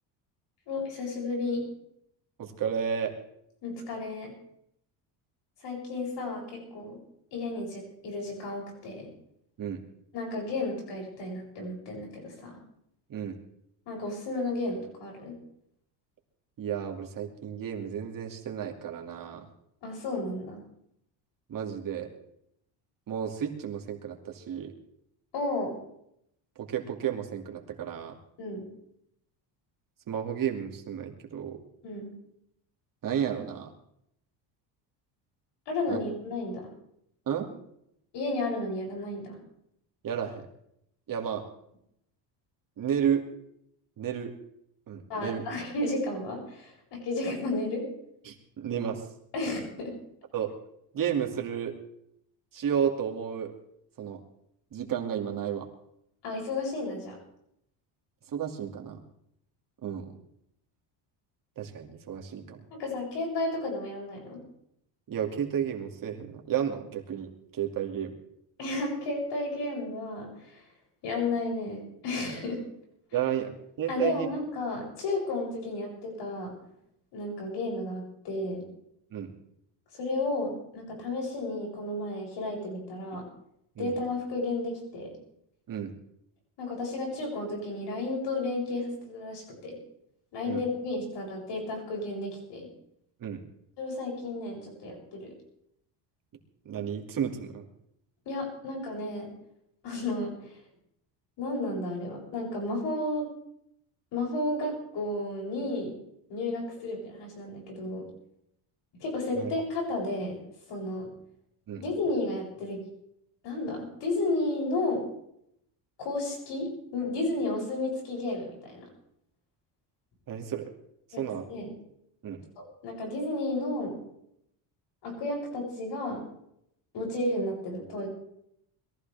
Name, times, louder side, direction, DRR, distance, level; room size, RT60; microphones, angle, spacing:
voice 1, 0.7-1.6 3.6-4.3 5.6-7.0 7.3-9.1 10.1-12.6 13.9-15.4 19.8-20.6 25.3-25.8 28.4-28.7 31.8-32.1 35.7-36.7 38.1-39.4 45.1-47.8 49.3-49.9 56.2-57.2 62.7-64.4 68.6-70.6 71.0-72.6 73.9-76.5 77.1-78.6 79.9-83.3 83.8-85.2 86.6-89.8 90.3-92.7 93.8-95.3 98.3-99.3 99.8-100.3 101.4-103.3 104.1-105.9 106.3-108.0 109.0-110.4 110.7-111.1 111.8-112.8 113.4-115.0 116.0-118.9 121.1-121.7 122.6-124.0 125.0-126.2 126.9-128.1, left 2 dB, 60° left, -1 dB, 7.8 m, -32 dB
voice 2, 2.4-3.1 9.6-9.8 13.1-13.4 16.6-19.5 21.5-22.1 23.1-24.7 26.6-28.2 30.1-31.6 33.0-33.7 35.9-36.0 37.3-37.5 40.0-40.4 41.1-41.4 42.8-43.2 44.0-44.3 44.9-45.4 48.2-49.0 50.3-50.5 50.9-51.7 52.5-53.5 54.0-54.2 54.7-55.7 58.3-59.0 59.8-60.1 61.6-62.6 65.1-68.1 73.1-73.5 73.8-74.3 79.1-79.3 83.8-83.9 85.7-85.9 90.5-90.6 93.2-93.4 96.7-97.7 109.4-109.5 111.7-111.8 120.3-120.7 121.1-121.4 122.2-122.4, right 8 dB, 45° right, 3 dB, 2.5 m, -32 dB
22.0 x 15.0 x 3.5 m, 0.74 s
cardioid pair, 120°, 47 cm